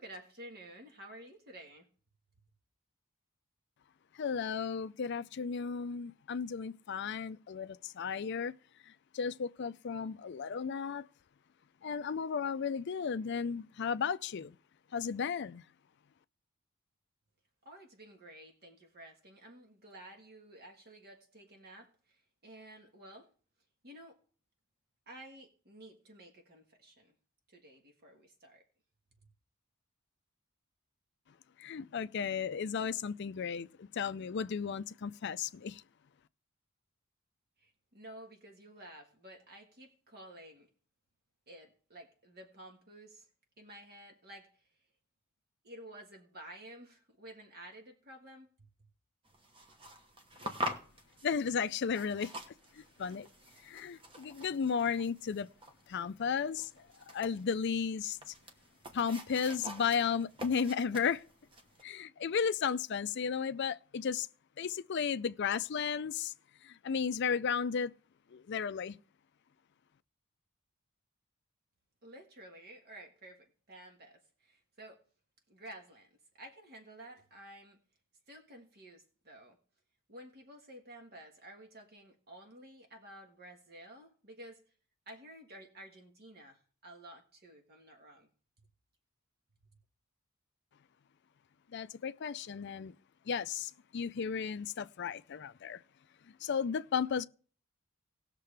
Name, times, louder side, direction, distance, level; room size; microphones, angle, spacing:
voice 1, 0.0-1.9 17.6-23.3 23.8-24.2 25.1-27.1 27.5-28.7 37.6-40.7 41.5-43.3 43.6-44.6 45.6-48.5 72.0-75.0 75.5-76.1 76.4-77.8 78.3-79.6 80.1-84.6 85.1-88.3, right 1 dB, 50° right, 1.5 m, -52 dB
voice 2, 4.2-8.5 9.1-11.1 11.8-14.6 14.9-15.6 31.6-35.8 51.2-52.3 53.0-53.3 53.6-55.5 55.9-56.7 57.1-58.2 58.9-61.2 61.8-64.3 64.6-66.3 66.8-67.9 68.3-69.0 91.7-92.9 93.3-95.8 96.4-97.3, left 6 dB, 55° left, 0.4 m, -34 dB
sound 1, 49.2-61.8, right 1 dB, 25° right, 1.1 m, -46 dB
18.5 x 6.7 x 3.3 m
head